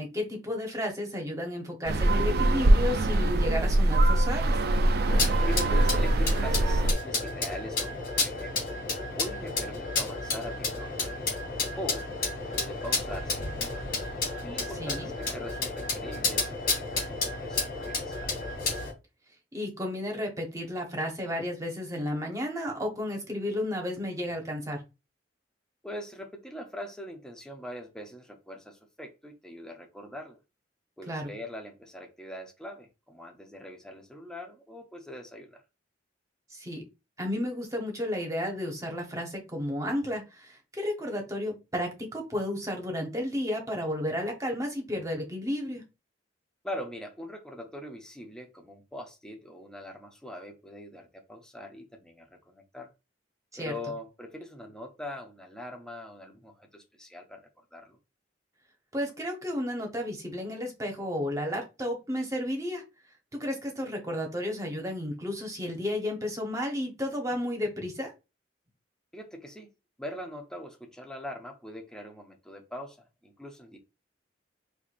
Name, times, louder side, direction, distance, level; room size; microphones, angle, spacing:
voice 1, 0.0-4.6 14.8-15.1 19.5-24.8 31.1-31.3 36.5-36.8 37.2-45.8 53.5-53.7 58.9-62.8 63.3-68.1, left 1 dB, 20° right, 1.1 m, -32 dB
sound 1, 1.8-6.9, right 1 dB, 60° right, 0.4 m, -23 dB
sound 2, 5.1-18.9, left 3 dB, 60° left, 2.3 m, -31 dB
voice 2, 5.4-8.8 9.2-11.3 11.8-12.1 12.5-13.9 14.4-18.3 25.8-30.4 31.0-35.6 46.6-52.9 53.6-57.4 57.7-58.0 69.1-69.7 70.0-73.8, left 1 dB, 5° left, 0.6 m, -42 dB
4.5 x 2.6 x 2.5 m
head